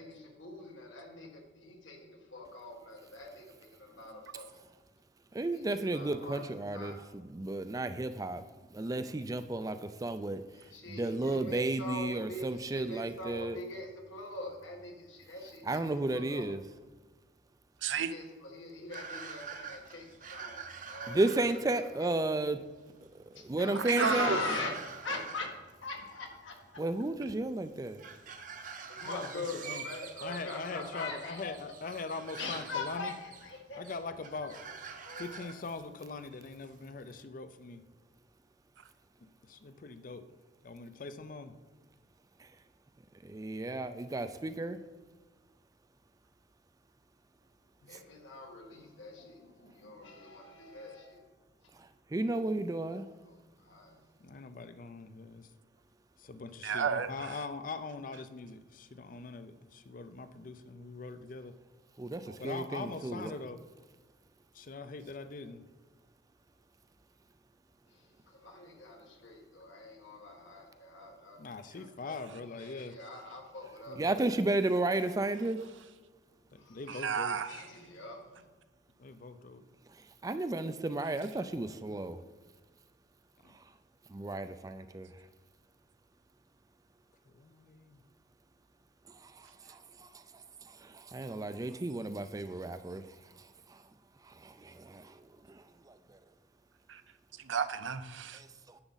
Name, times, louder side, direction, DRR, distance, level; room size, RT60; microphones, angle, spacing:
voice 1, 0.0-4.4 5.7-6.4 6.7-7.0 10.6-15.8 16.1-16.5 18.0-21.4 21.7-22.1 23.4-24.7 25.0-25.5 25.8-26.8 28.9-31.5 32.4-33.8 34.4-34.7 35.0-35.5 47.9-51.2 53.2-53.3 53.6-54.0 67.9-71.9 72.6-74.0 76.5-77.0 77.5-78.5, left 2 dB, 85° left, 1 dB, 1.8 m, -42 dB
voice 2, 5.3-8.4 8.7-13.6 15.6-16.6 21.1-22.6 23.4-24.3 26.8-28.0 42.4-42.5 43.2-44.8 47.9-48.0 51.7-53.1 62.0-63.3 74.0-75.6 79.9-82.2 83.5-83.7 84.1-85.2 89.1-93.8 94.2-96.2 98.3-98.8, right 2 dB, 20° right, 10 dB, 0.4 m, -34 dB
voice 3, 17.8-18.1 23.8-24.5 56.6-57.3 62.3-62.4 76.9-77.6 96.9-97.0 97.3-98.4, right 6 dB, 85° right, 11 dB, 0.6 m, -32 dB
sound 1, 18.9-37.2, right 6 dB, 45° right, 0.7 m, -47 dB
voice 4, 24.2-24.6 29.0-29.8 30.2-33.1 33.8-34.6 35.2-37.8 39.5-40.3 40.6-41.5 47.8-48.2 54.2-55.5 56.2-61.6 62.4-63.6 64.5-65.6 71.4-73.0 73.9-74.0 76.5-77.4 79.0-79.7 83.4-83.6 87.3-88.0, left 4 dB, 45° left, 11 dB, 0.5 m, -42 dB
9.8 x 7.0 x 4.0 m, 1.3 s
head